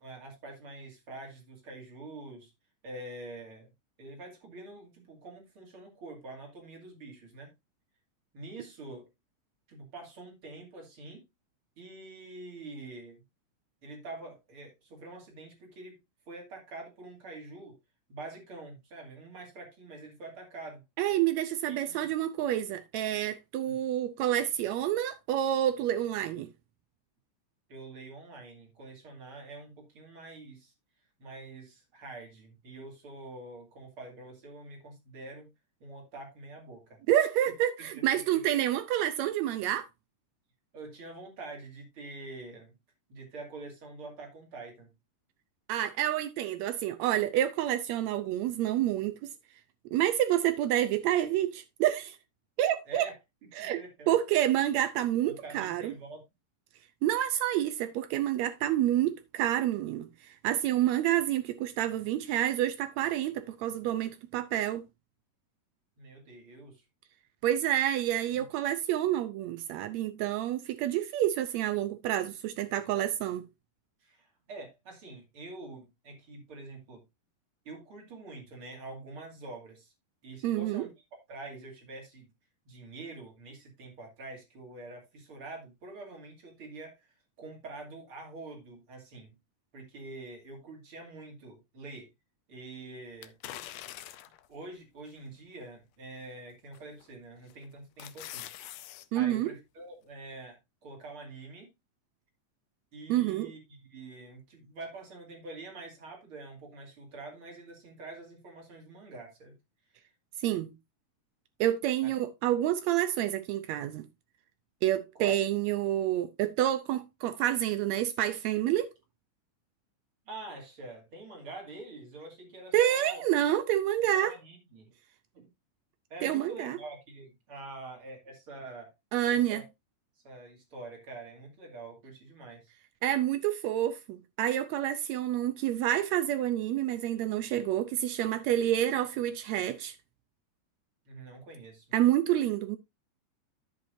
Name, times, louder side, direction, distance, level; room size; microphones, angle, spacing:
voice 1, 0.0-2.5 2.8-3.7 4.0-7.5 8.3-9.1 9.7-11.2 11.8-13.2 13.8-16.0 16.3-17.7 18.1-20.8 21.7-22.1 23.6-23.8 27.7-30.7 31.2-35.5 35.8-37.0 37.9-38.4 40.7-42.7 43.1-44.9 52.9-53.1 53.6-54.2 55.3-56.2 66.0-66.8 68.3-68.5 74.0-77.0 77.6-79.9 80.2-82.3 82.7-89.3 89.7-92.1 92.5-93.3 94.5-98.5 98.7-98.9 99.1-101.7 102.9-109.5 112.0-112.1 115.1-115.4 120.3-123.2 124.1-124.9 125.3-125.5 126.1-128.9 129.2-129.7 130.2-132.7 141.1-141.9, right 2 dB, 40° right, 3.1 m, -46 dB
voice 2, 21.0-26.5 37.1-39.9 45.7-49.3 49.9-52.2 52.6-53.1 53.6-55.9 57.0-64.9 67.4-73.5 80.4-80.9 99.1-99.5 103.1-103.5 110.4-110.7 111.6-114.1 114.8-118.9 122.7-124.3 126.2-126.8 129.1-129.6 133.0-140.0 141.9-142.8, right 12 dB, 85° right, 1.5 m, -28 dB
sound 1, 93.2-94.5 95.1-95.2 96.7-97.1 97.5-99.1 99.4-99.5, left 13 dB, 85° left, 1.5 m, -44 dB
10.5 x 8.2 x 2.6 m
omnidirectional pair, 3.9 m